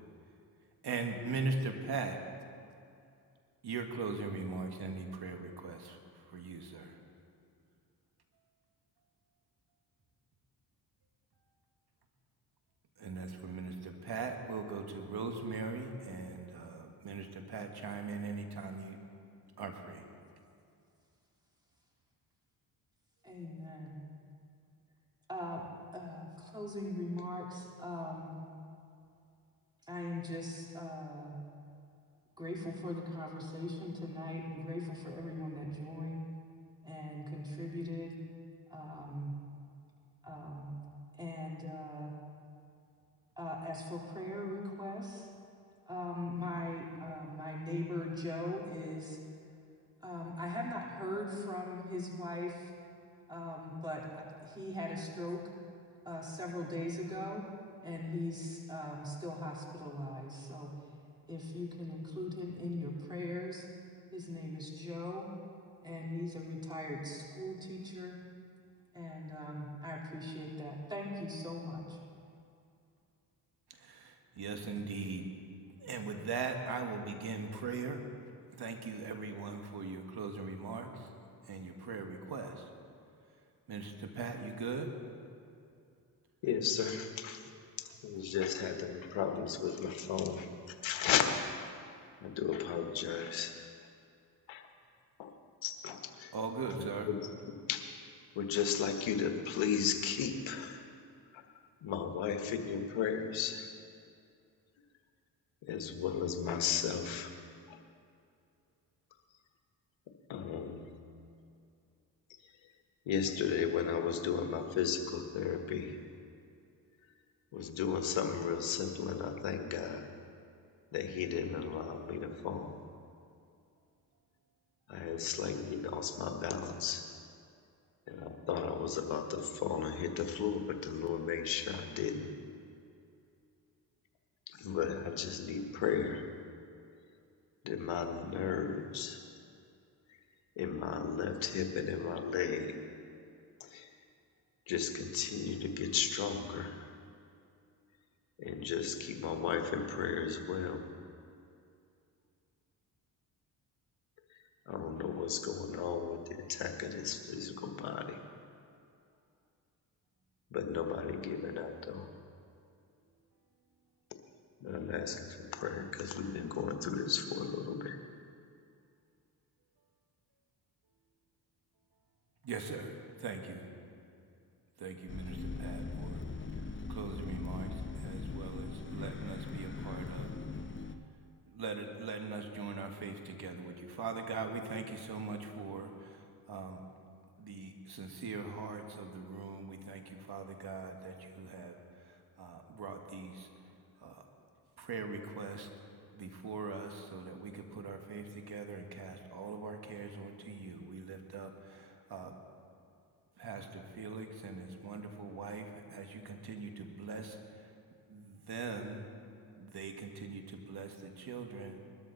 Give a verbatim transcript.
And Minister Pat, your closing remarks and any prayer requests for you, sir. And that's for Minister Pat. We'll go to Rosemary, and uh, Minister Pat, chime in anytime you are free. Amen. Uh, uh, closing remarks. Um, I am just uh, grateful for the conversation tonight. I'm grateful for everyone that joined and contributed. Um, um, and uh, uh, as for prayer requests, um, my uh, my neighbor Joe is. Um, I have not heard from his wife, um, but he had a stroke uh, several days ago, and he's um, still hospitalized. So if you can include him in your prayers, his name is Joe, and he's a retired school teacher, and um, I appreciate that. Thank you so much. Yes, indeed. And with that, I will begin prayer. Thank you, everyone, for your closing remarks and your prayer requests. Minister Pat, you good? Yes, sir. I just having problems with my phone. I do apologize. All good, sir. Would just like you to please keep my wife in your prayers, as well as myself. Um, yesterday when I was doing my physical therapy, was doing something real simple, and I thank God that He didn't allow me to fall. I had slightly lost my balance, and I thought I was about to fall and hit the floor, but the Lord made sure I didn't. But I just need prayer that my nerves in my left hip and in my leg just continue to get stronger, and just keep my wife in prayer as well. I don't know what's going on with the attack of this physical body, but nobody giving up though. But I'm asking for prayer because we've been going through this for a little bit. Yes, sir. Thank you. Thank you, Minister Pat, for closing remarks, as well as letting us be a part of, let it, letting us join our faith together with you. Father God, we thank you so much for um, the sincere hearts of the room. We thank you, Father God, that you have uh, brought these uh, prayer requests before us so that we could put our faith together and cast all of our cares onto you. We lift up uh, Pastor Felix and his wonderful wife. As you continue to bless them, they continue to bless the children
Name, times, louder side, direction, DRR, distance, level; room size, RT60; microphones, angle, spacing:
voice 1, 0.8-2.2 3.6-7.0 13.0-19.0 19.6-20.1 73.7-75.3 75.8-78.0 78.5-81.1 81.5-82.7 83.7-84.9 96.3-97.1 172.4-173.7 174.8-176.2 176.5-180.3 181.5-186.8 187.4-191.8 192.0-193.5 194.0-194.2 194.8-195.7 196.1-202.4 203.4-207.7 208.1-209.0 209.6-211.8, right 4 dB, 55° right, 5 dB, 1.9 m, -41 dB
voice 2, 23.2-24.0 25.3-25.6 25.9-28.3 29.9-31.4 32.4-36.3 36.8-38.2 38.7-39.3 40.2-40.7 41.2-42.2 43.4-45.3 45.9-49.2 50.0-52.7 53.3-55.4 56.1-57.4 57.8-60.7 61.3-63.7 64.1-65.3 65.8-68.2 68.9-72.0, left 1 dB, 10° right, -2 dB, 3.9 m, -40 dB
voice 3, 86.4-87.5 87.8-91.3 92.2-93.6 94.5-94.7 95.2-95.3 95.6-96.3 96.7-97.2 97.4-97.9 98.3-100.8 101.3-101.4 101.8-103.7 105.6-107.4 107.7-107.8 110.3-111.0 112.4-112.5 113.1-116.0 117.5-120.1 120.9-122.8 124.9-127.1 128.1-132.3 134.5-136.3 137.6-139.2 140.6-142.7 143.6-143.9 144.7-146.9 148.4-150.8 154.3-158.2 160.5-162.1 164.6-168.0, left 8 dB, 70° left, 6 dB, 1.4 m, -35 dB
sound 1, 175.1-180.9, left 4 dB, 25° left, 1.1 m, -40 dB
20.5 x 13.0 x 4.2 m, 2.4 s
hypercardioid pair, 50°, 47 cm